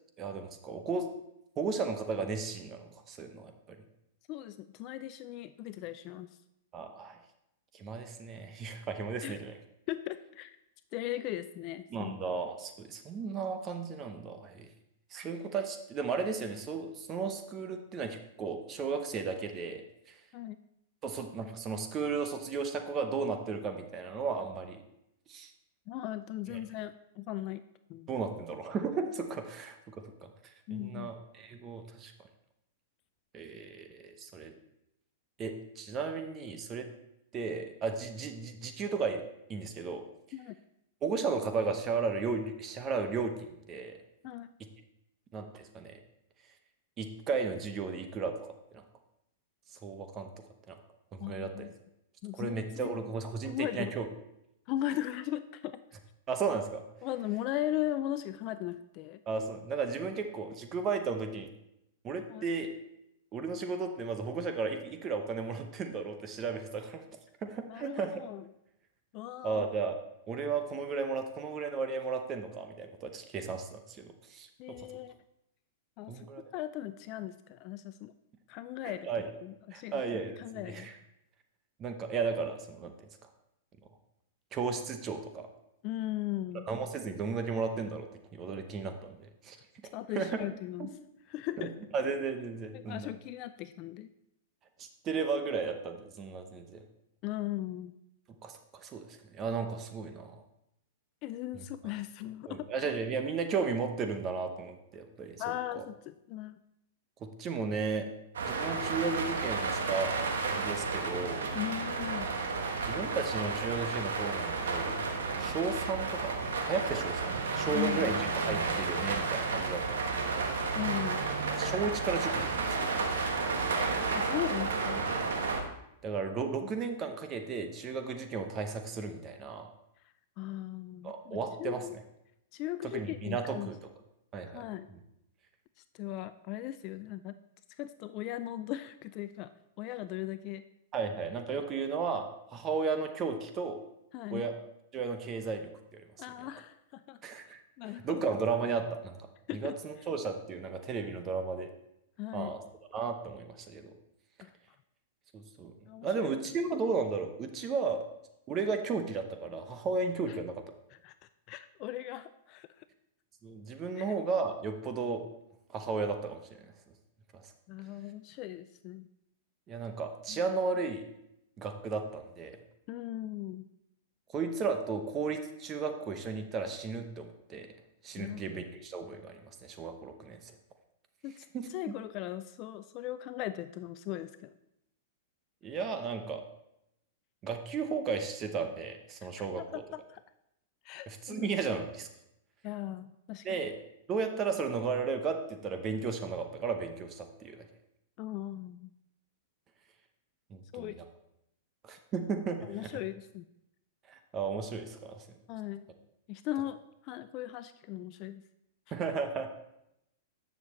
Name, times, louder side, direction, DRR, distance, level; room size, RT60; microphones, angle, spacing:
voice 1, 0.2-1.1 1.6-3.8 6.7-7.2 7.7-9.6 11.9-14.7 15.1-19.8 20.1-20.2 21.0-24.8 25.3-25.5 26.5-26.6 28.1-32.1 33.3-34.5 35.4-36.9 37.3-39.2 39.5-40.0 41.0-44.0 45.3-46.0 47.0-48.5 48.7-48.8 49.8-50.3 50.7-50.8 51.1-51.5 52.4-54.0 56.3-56.8 59.3-61.5 62.0-62.7 63.3-67.0 67.4-68.1 69.4-70.0 70.3-74.5 76.1-76.4 78.8-79.3 79.7-80.9 81.8-82.9 84.5-85.5 86.7-89.2 89.4-89.6 90.2-90.3 91.6-91.7 91.9-93.1 94.8-96.8 98.4-100.4 101.5-101.6 102.5-105.4 105.7-105.8 107.2-108.1 108.5-110.1 110.5-111.5 112.8-115.0 115.4-116.4 116.7-120.3 121.6-123.0 126.0-129.7 131.0-131.8 132.8-133.8 134.3-134.6 140.9-143.8 144.3-144.5 144.9-146.0 147.2-147.6 148.0-149.3 149.6-151.7 152.3-152.6 152.9-153.9 155.3-155.7 156.0-158.0 158.5-160.6 163.4-165.2 165.7-166.6 167.3-167.4 169.7-171.0 171.6-172.6 174.3-177.7 178.0-180.5 181.5-181.7 185.6-186.4 187.4-189.8 191.1-192.1 193.4-193.8 194.1-197.7 200.5-200.9 201.8-202.7 204.1-205.2 208.9-209.5, right 5 dB, 25° right, 7 dB, 0.8 m, -34 dB
voice 2, 4.3-6.3 9.2-9.4 9.9-10.6 10.9-12.1 20.3-20.6 25.9-27.6 27.9-28.2 30.7-31.1 40.3-40.5 44.2-44.5 51.2-51.7 52.2-53.0 53.4-53.9 54.7-55.8 57.0-59.2 62.3-62.4 67.7-68.5 69.1-69.6 74.6-75.2 76.0-76.3 76.5-78.1 78.5-79.1 79.4-80.0 80.4-80.9 85.8-86.7 89.9-90.9 91.3-91.8 92.7-94.1 97.2-97.9 101.2-102.9 105.4-106.6 111.5-112.3 117.7-118.1 120.7-121.3 124.1-125.0 126.6-126.7 130.4-132.0 132.5-133.7 134.5-134.9 135.9-137.4 137.8-139.5 139.8-140.6 144.1-144.5 146.2-147.2 147.8-148.2 149.5-149.8 152.2-152.5 154.4-154.5 155.9-156.3 160.3-160.4 160.9-162.8 164.0-164.1 167.7-169.1 170.3-170.4 172.9-173.7 178.2-178.6 181.2-181.4 181.7-184.5 189.2-190.2 190.8-191.5 192.6-193.6 198.2-198.9 200.7-201.0 202.6-203.5 205.5-205.9 206.3-206.8 207.0-208.4 208.9-209.0, left 14 dB, 40° left, 12 dB, 0.3 m, -38 dB
sound 1, 108.3-125.6, right 4 dB, 90° right, 1.2 m, -32 dB
9.8 x 6.5 x 3.1 m, 0.82 s
hypercardioid pair, 135°, 0 cm